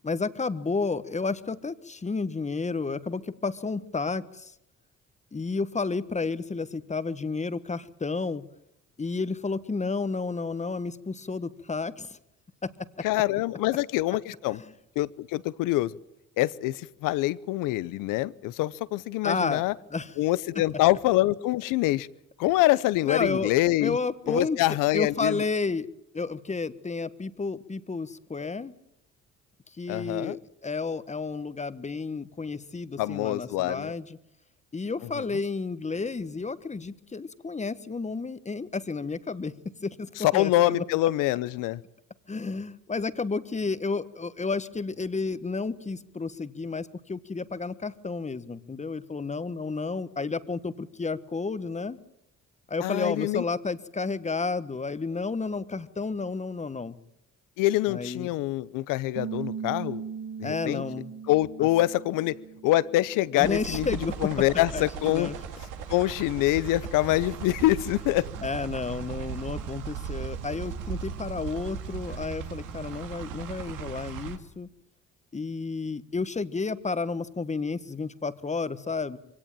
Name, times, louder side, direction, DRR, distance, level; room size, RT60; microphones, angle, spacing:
voice 1, 0.0-4.5 5.3-8.5 9.0-12.2 12.6-12.9 14.6-14.7 19.2-19.6 19.9-20.1 23.0-23.5 23.8-24.6 24.9-25.9 26.1-28.7 29.7-34.2 34.7-40.8 42.3-52.0 52.7-57.0 57.9-58.3 60.4-61.1 63.3-64.3 64.7-65.4 68.4-74.7 75.3-79.2, left 4 dB, 20° left, 14 dB, 1.3 m, -31 dB
voice 2, 13.0-14.6 15.0-15.9 16.4-19.7 20.2-22.1 22.4-24.0 24.3-25.4 29.9-30.4 33.0-33.9 35.2-35.3 40.2-41.8 52.8-53.4 57.6-60.0 60.4-60.8 61.3-62.4 62.6-65.3 65.9-68.3, left 16 dB, 80° left, 20 dB, 0.8 m, -25 dB
Bass guitar, 59.2-65.4, right 7 dB, 55° right, 1.9 m, -40 dB
sound 1, 63.4-74.4, right 7 dB, 80° right, 2.3 m, -37 dB
23.0 x 17.5 x 9.0 m, 0.82 s
supercardioid pair, 75°, 32 cm